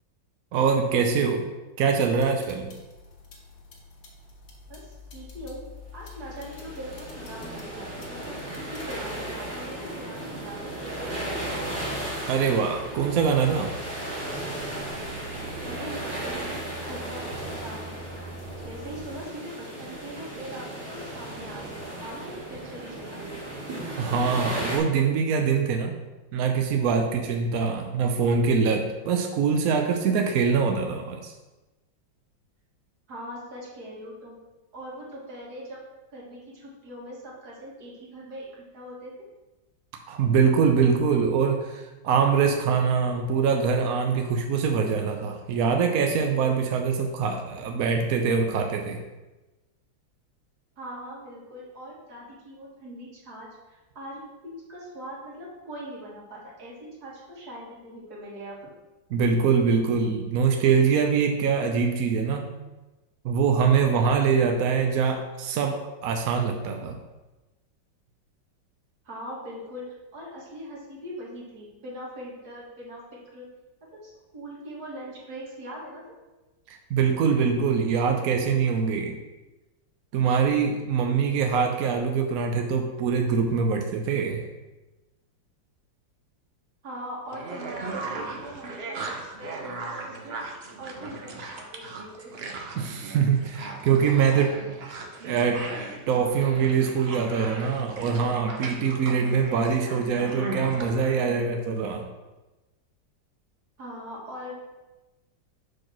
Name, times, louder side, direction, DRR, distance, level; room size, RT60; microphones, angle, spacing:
voice 1, 0.5-1.4 1.8-2.7 12.3-13.7 24.0-26.0 26.3-31.3 40.1-49.0 59.1-62.5 63.2-67.0 76.7-79.2 80.1-84.4 92.7-94.6 94.9-95.7 96.1-102.1, right 6 dB, 70° right, 3 dB, 0.8 m, -24 dB
reel to reel tape machine start stop rewind nice end, 2.2-19.2, left 1 dB, 75° left, 1.8 m, -46 dB
voice 2, 4.7-5.7 5.9-11.8 15.6-18.1 18.6-23.5 33.1-34.4 34.7-35.8 36.1-39.3 50.8-58.6 69.1-73.5 73.8-76.2 86.8-92.4 103.8-104.5, equal, 55° right, -4 dB, 2.1 m, -41 dB
sound 1, 6.2-24.8, right 1 dB, 15° right, 1.6 m, -35 dB
sound 2, 87.3-101.2, right 3 dB, 90° right, 0.5 m, -37 dB
4.8 x 4.4 x 5.8 m, 1.1 s
omnidirectional pair, 2.1 m